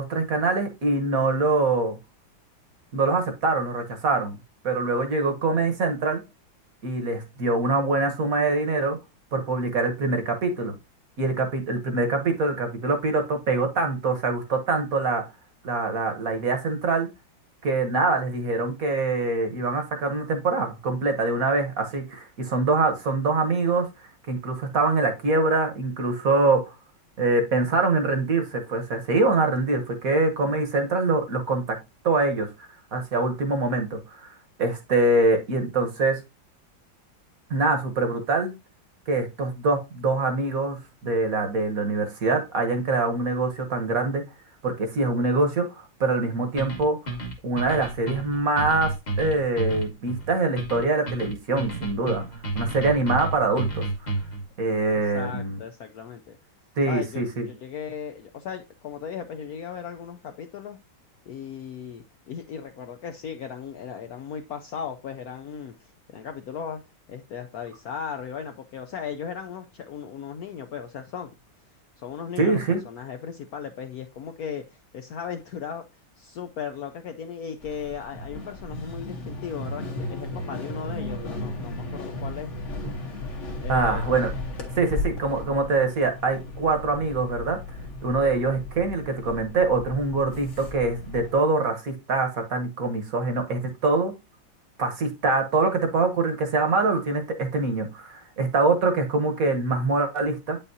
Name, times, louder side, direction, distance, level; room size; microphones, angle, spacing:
voice 1, 0.0-2.0 2.9-4.4 4.6-6.2 6.8-9.0 9.3-10.7 11.2-15.2 15.6-17.1 17.6-23.9 24.3-26.7 27.2-31.8 32.0-36.2 37.5-38.5 39.1-44.2 44.6-47.0 47.4-48.9 49.2-52.2 52.5-53.9 54.6-55.6 56.8-57.5 72.4-72.8 83.7-84.3 84.8-87.6 88.0-94.1 94.8-100.6, right 3 dB, 50° right, 1.4 m, -24 dB
sound 1, 46.6-54.5, right 2 dB, 25° left, 1.1 m, -31 dB
voice 2, 55.1-56.4 56.9-60.8 61.3-66.8 67.1-71.3 72.0-75.8 76.2-82.5 83.6-84.1, left 7 dB, 70° left, 0.9 m, -36 dB
sound 2, 77.6-91.3, left 2 dB, 45° left, 1.4 m, -35 dB
8.4 x 5.5 x 2.6 m
omnidirectional pair, 2.1 m